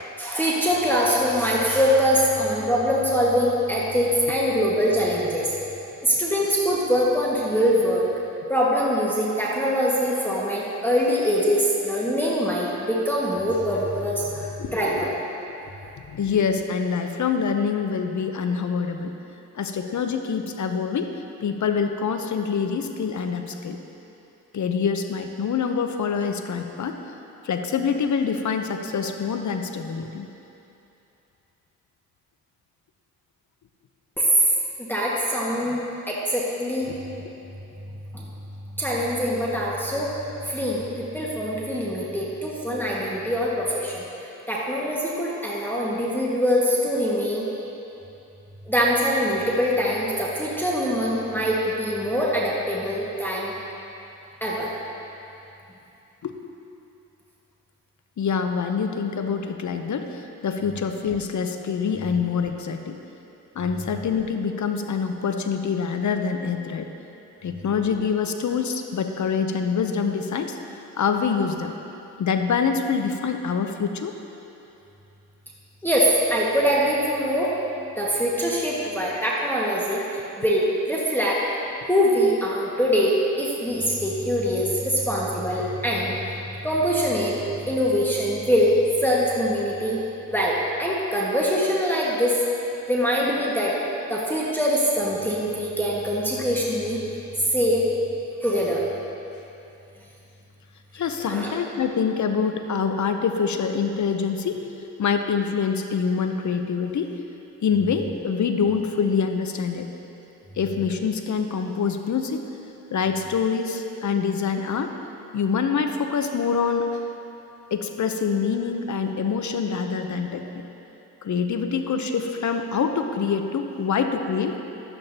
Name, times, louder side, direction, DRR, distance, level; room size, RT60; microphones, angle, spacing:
voice 1, 0.2-5.5 6.0-8.0 8.5-15.1 34.2-34.3 34.8-35.8 36.1-36.9 38.1-38.3 38.8-40.1 40.5-44.0 44.5-47.5 48.7-53.5 54.4-54.7 75.8-77.5 78.0-80.0 80.4-81.4 81.9-86.1 86.6-87.4 87.7-90.0 90.3-92.4 92.9-93.7 94.1-97.0 97.5-97.9 98.4-98.9 101.2-101.5, equal, 5° left, -5 dB, 1.7 m, -23 dB
voice 2, 14.6-15.1 16.1-19.1 19.5-21.1 21.4-23.8 24.5-27.0 27.4-30.3 36.9-37.0 56.2-56.3 58.2-63.0 63.6-66.9 67.4-70.6 71.0-71.7 72.2-74.1 100.9-104.7 105.0-107.2 107.6-109.9 110.6-112.4 112.9-114.9 115.3-117.0 117.7-120.6 121.2-124.6, left 6 dB, 50° left, 6 dB, 0.8 m, -25 dB
11.5 x 9.1 x 2.9 m, 2.9 s
supercardioid pair, 45°, 38 cm